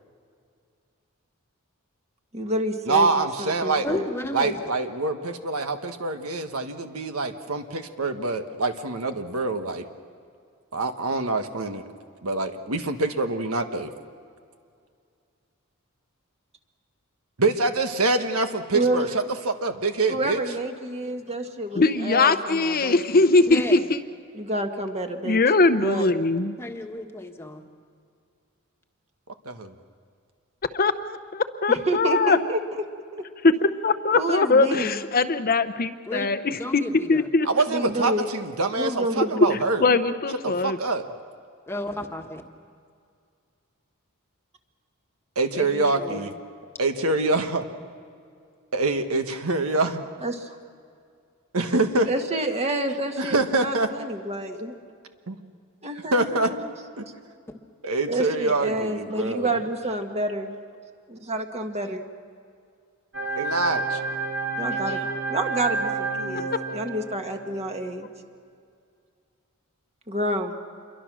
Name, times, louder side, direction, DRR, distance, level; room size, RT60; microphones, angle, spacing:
voice 1, 2.3-4.1 18.7-19.1 20.1-23.2 24.3-25.4 25.8-26.1 31.7-32.8 33.1-33.2 34.1-35.0 37.7-38.3 38.8-39.6 50.2-50.5 52.1-54.7 55.8-56.6 58.1-60.6 61.1-62.1 64.6-68.1 70.1-70.5, right 1 dB, 30° right, 4 dB, 1.7 m, -29 dB
voice 2, 2.9-3.8 4.3-9.8 10.7-11.8 12.2-13.9 17.4-19.1 19.4-20.4 29.4-29.7 37.4-39.9 40.4-41.0 45.3-46.3 46.8-47.7 48.7-50.0 51.5-52.1 53.2-53.9 55.3-55.4 56.1-56.5 57.0-57.1 57.8-59.6 63.4-64.0, right 3 dB, 80° right, 7 dB, 1.4 m, -25 dB
voice 3, 3.8-4.6 23.5-23.8 26.6-27.6 36.1-37.3 37.8-37.9 41.7-42.4 45.5-46.3, left 1 dB, 10° left, 3 dB, 1.4 m, -33 dB
voice 4, 21.8-24.0 25.2-26.6 30.7-32.4 33.4-33.5 33.8-36.8 37.1-37.5 39.5-40.8, left 3 dB, 45° left, 10 dB, 0.8 m, -21 dB
sound 1, 63.1-67.6, right 3 dB, 65° right, 4.0 m, -29 dB
27.5 x 23.0 x 6.2 m, 2.3 s
head